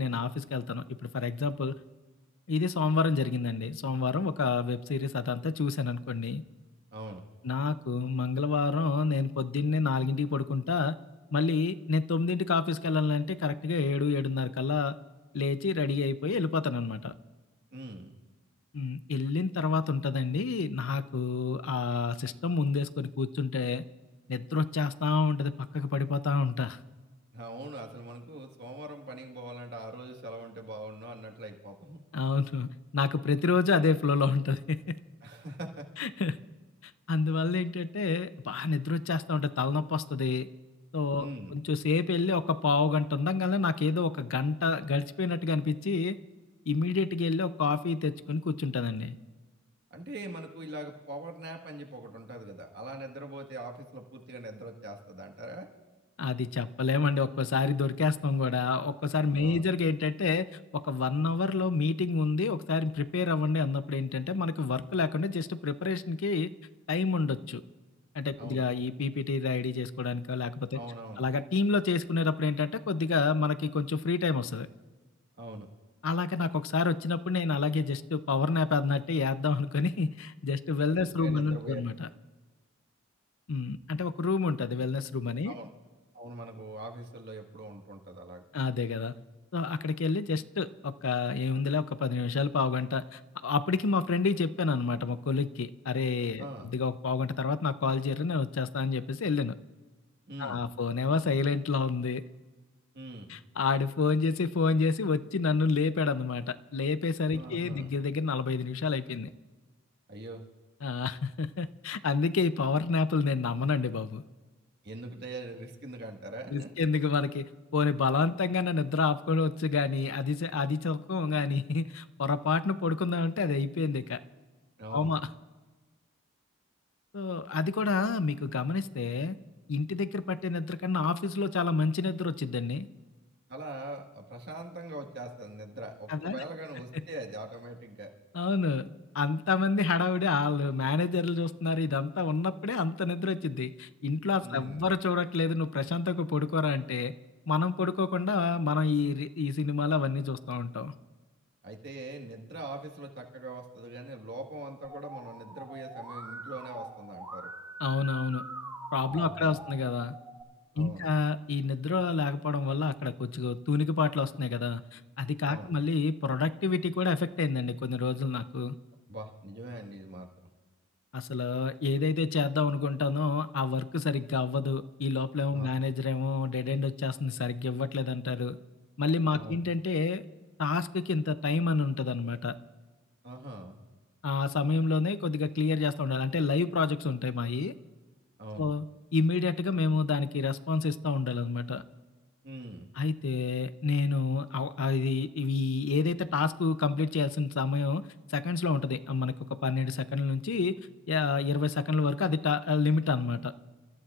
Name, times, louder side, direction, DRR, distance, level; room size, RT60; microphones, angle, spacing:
voice 1, 0.0-1.8 2.5-6.4 7.4-10.9 11.3-15.0 15.3-17.1 18.7-23.8 24.3-26.8 32.1-35.0 36.0-36.4 37.1-40.5 40.9-46.2 46.7-49.2 56.2-60.5 60.7-66.5 66.9-67.6 68.1-70.8 71.2-74.7 76.0-82.1 83.5-85.5 88.5-89.1 89.5-99.6 100.4-102.2 103.3-109.3 110.8-114.2 116.5-124.2 124.9-125.3 127.1-129.4 129.7-132.9 136.1-136.4 138.3-138.9 139.1-147.1 147.5-150.9 157.8-158.4 158.9-160.2 160.8-168.8 171.1-178.6 179.0-180.2 180.6-182.6 184.2-187.7 188.6-188.9 189.1-191.8 193.0-200.8 201.1-203.5, left 4 dB, 70° left, 13 dB, 0.5 m, -29 dB
voice 2, 6.9-7.2 17.7-18.2 27.3-32.0 35.2-35.9 41.2-41.5 49.9-55.7 59.4-59.6 68.4-68.6 70.7-71.2 75.4-75.7 81.0-81.8 85.4-85.7 86.1-88.4 96.4-96.7 100.3-100.7 102.9-103.4 107.3-107.9 110.1-110.4 114.8-116.7 124.8-125.1 133.5-138.1 144.4-144.9 151.6-157.5 159.1-159.6 160.7-161.1 165.4-165.7 169.1-170.3 175.5-175.7 179.3-179.6 183.2-183.9 188.4-188.7 192.4-192.9, right 1 dB, 50° right, 2 dB, 1.5 m, -42 dB
Musical instrument, 154.8-160.4, right 2 dB, 15° right, 2.0 m, -43 dB
29.0 x 14.5 x 2.4 m, 1.3 s
head